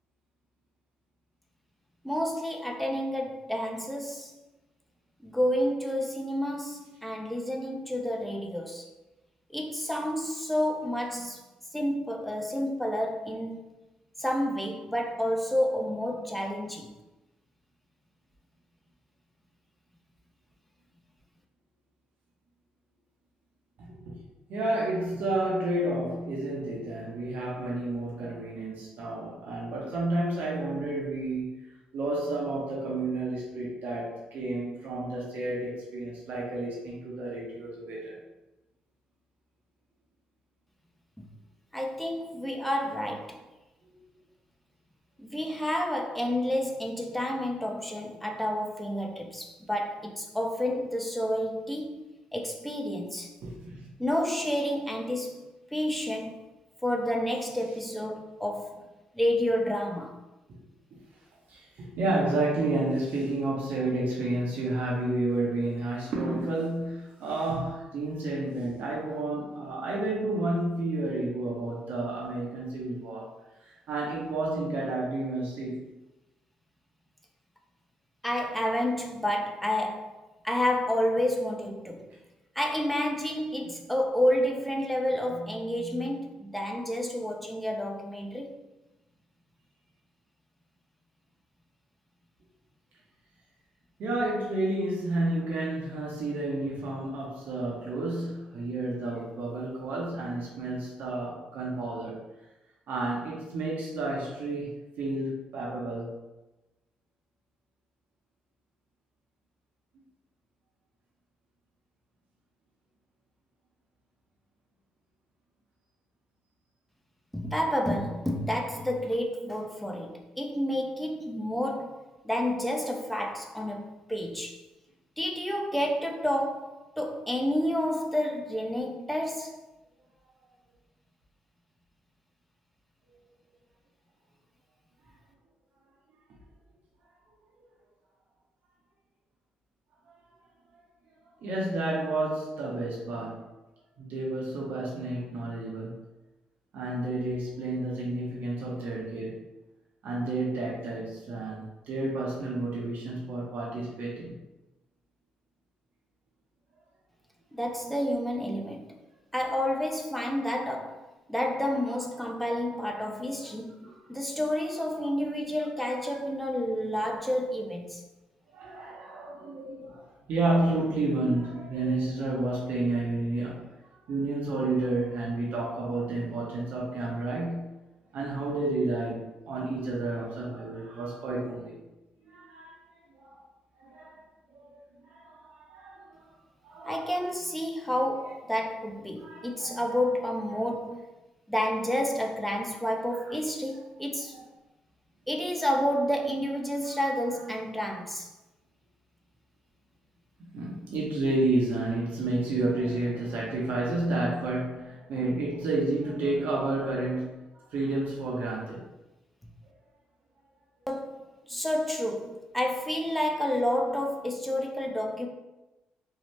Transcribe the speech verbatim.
Mostly attending the dances, going to cinemas, and listening to the radios. It sounds so much simple, uh, simpler in some way, but also more challenging. Yeah, it's the trade-off, isn't it? And we have many more convenience now. And but sometimes I wondered we lost some of the communal spirit that came from the shared experience, like uh, listening to the radio together. I think we are right. We have an endless entertainment option at our fingertips, but it's often the solitary experience. No sharing anticipation for the next episode of radio drama. Yeah, exactly. And speaking of shared experience, you have you ever been historical? Uh, reenactment. I won. Uh, I went to one few years ago about the American Civil War, and it was incredibly immersive. I haven't, but I I have always wanted to. I imagine it's a whole different level of engagement than just watching a documentary. Yeah, it really is, and you can uh, see the uniform up uh, close, hear the bugle calls, and smells the gunpowder, and it makes the history feel palpable. Palpable, that's the great word for it. It make it more than just a facts on a page. Did you get to talk to any of the reenactors? Yes, that was the best part. They were so passionate, knowledgeable, and they explained the significance of their kid and their tactics and their personal motivations for participating. That's the human element. I always find that uh, that the most compelling part of history, the stories of individual catch up in a larger events. Yeah, absolutely. One Renaissance was playing a union, union soldier, and we talk about the importance of camaraderie and how they relied on each other of survival. It was quite moving. I can see how that would be. It's about a more than just a grand swipe of history. It's it is about the individual struggles and triumphs. It really is, and it makes you appreciate the sacrifices that were made. It's easy to take our current freedoms for granted. So true. I feel like a lot of historical documents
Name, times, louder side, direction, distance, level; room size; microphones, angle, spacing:
voice 1, 2.0-4.3 5.2-8.9 9.5-11.4 11.7-13.7 14.2-16.9 41.7-43.4 45.2-52.0 52.3-53.3 54.0-56.5 56.8-58.8 59.1-60.2 78.2-80.2 80.4-82.1 82.6-88.5 117.3-124.6 125.2-129.6 157.5-159.0 159.3-168.0 186.8-191.1 191.5-194.4 195.3-198.3 210.9-211.2 211.5-215.3, equal, ahead, 0.5 m, -30 dB
voice 2, 23.8-24.1 24.5-31.5 31.9-38.2 43.9-44.0 53.4-53.8 61.5-73.3 73.6-75.9 94.0-102.2 102.9-106.1 140.1-140.2 141.4-143.4 144.0-145.9 146.7-149.4 150.0-154.4 163.8-164.0 166.1-166.2 168.5-173.6 174.1-177.6 178.1-181.7 182.3-182.8 183.1-183.4 183.8-184.2 184.5-184.7 185.0-186.1 186.6-187.3 189.2-189.8 200.5-207.4 207.7-208.8, right 2 dB, 70° right, 0.7 m, -31 dB
2.7 x 2.1 x 3.1 m
cardioid pair, 75°, 3 cm